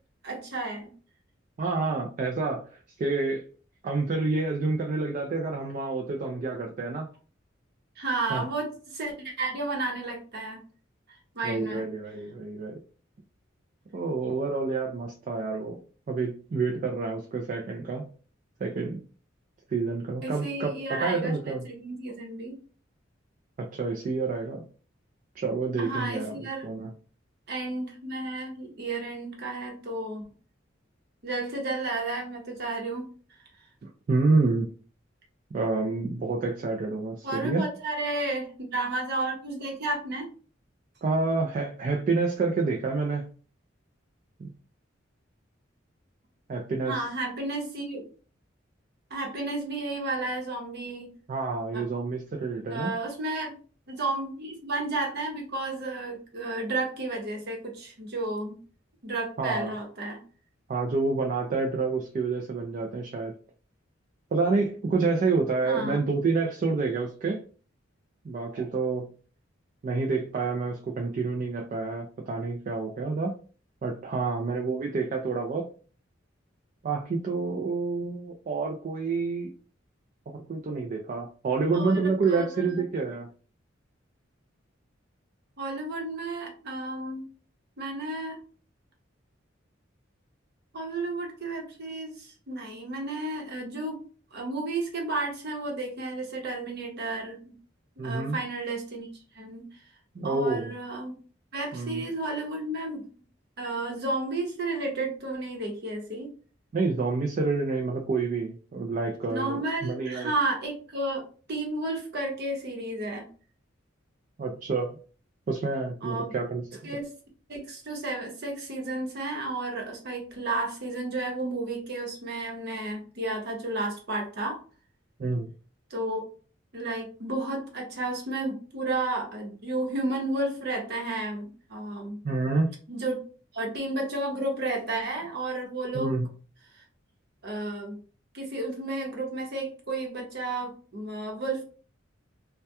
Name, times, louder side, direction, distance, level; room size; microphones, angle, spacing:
voice 1, 0.2-0.9 8.0-10.6 11.1-11.9 20.2-22.5 25.8-26.7 27.5-30.2 31.2-33.1 37.2-40.3 46.9-48.0 49.1-51.1 51.7-51.8 52.7-53.5 53.9-58.6 59.0-60.2 65.6-66.0 81.7-82.8 85.6-87.3 87.8-88.4 90.7-94.0 94.3-97.4 98.0-99.8 100.2-101.2 101.5-103.1 103.6-106.3 109.3-113.3 116.0-116.3 116.8-117.1 117.5-124.6 125.9-126.2 126.7-132.2 132.9-133.2 133.5-136.2 136.7-136.8 137.4-138.0 138.3-141.6, right 2 dB, 60° right, 0.8 m, -32 dB
voice 2, 1.6-2.6 3.0-3.5 3.8-7.1 8.3-8.5 11.4-12.8 13.9-15.8 16.1-18.0 18.6-19.0 19.7-21.7 23.6-24.6 25.4-26.3 26.6-26.9 34.1-34.7 35.5-37.7 41.0-43.3 44.4-44.5 46.5-47.0 51.3-52.9 59.4-59.7 60.7-63.3 64.3-67.4 68.2-69.1 69.8-73.3 73.8-75.7 76.8-79.5 80.3-83.3 98.0-98.4 100.2-100.7 101.7-102.0 106.7-110.3 114.4-115.0 115.5-117.0 125.2-125.5 132.2-132.7 135.9-136.3, right 3 dB, 40° right, 0.3 m, -28 dB
2.2 x 2.1 x 2.7 m
head